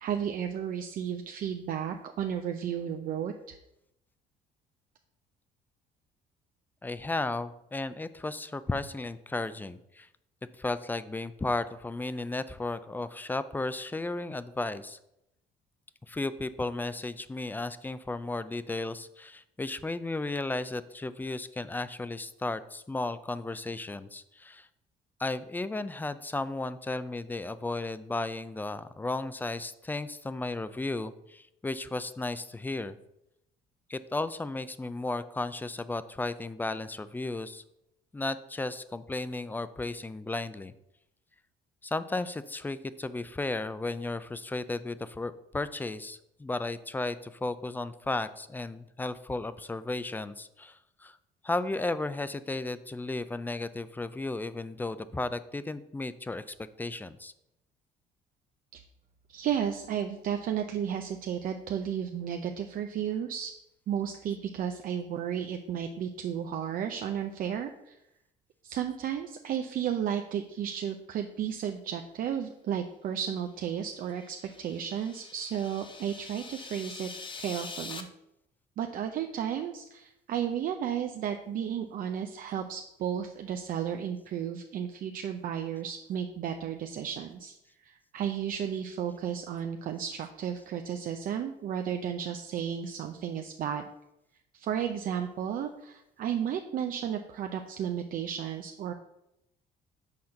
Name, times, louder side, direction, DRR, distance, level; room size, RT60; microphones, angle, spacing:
voice 1, 0.0-3.5 58.7-58.8 59.3-63.5 63.9-68.0 68.6-77.1 77.4-78.1 78.8-87.5 87.8-93.8 94.5-98.9, right 9 dB, 55° right, 5 dB, 0.6 m, -33 dB
voice 2, 6.8-10.1 10.6-15.0 16.1-24.7 25.2-33.0 33.9-37.6 38.1-40.7 41.8-51.2 51.4-56.4 56.8-57.3, left 2 dB, 10° left, 14 dB, 0.4 m, -34 dB
sound 1, 73.8-78.0, left 4 dB, 30° left, 0.8 m, -44 dB
5.8 x 4.4 x 6.3 m, 0.83 s
cardioid pair, 110°, 17 cm